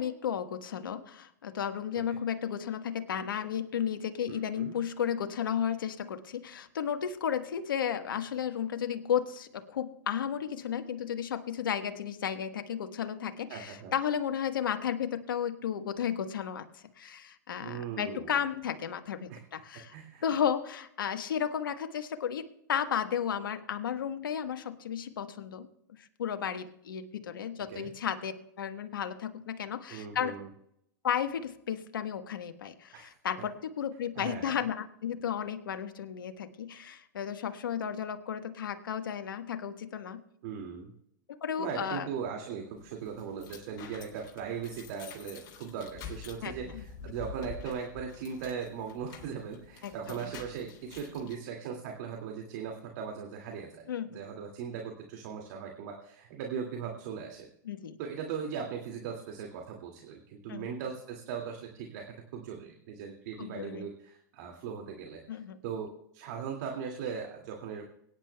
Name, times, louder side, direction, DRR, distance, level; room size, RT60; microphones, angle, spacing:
voice 1, 0.0-19.9 20.2-25.7 26.0-30.3 31.0-40.2 41.4-42.1 46.4-46.8 49.8-50.3 53.9-54.1 57.6-58.0 60.5-60.7 63.4-63.9 65.3-65.6, left 8 dB, 80° left, 8 dB, 1.3 m, -33 dB
voice 2, 4.3-4.7 13.5-13.9 17.6-18.3 19.3-19.4 19.9-20.2 27.7-27.9 29.9-30.5 32.9-33.1 34.1-34.5 40.4-40.9 41.6-53.8 54.1-57.5 58.0-67.9, right 7 dB, 55° right, 2 dB, 2.2 m, -39 dB
sound 1, 42.8-51.4, left 7 dB, 40° left, 3.7 m, -48 dB
23.5 x 10.0 x 2.3 m, 0.74 s
hypercardioid pair, 120°, 11 cm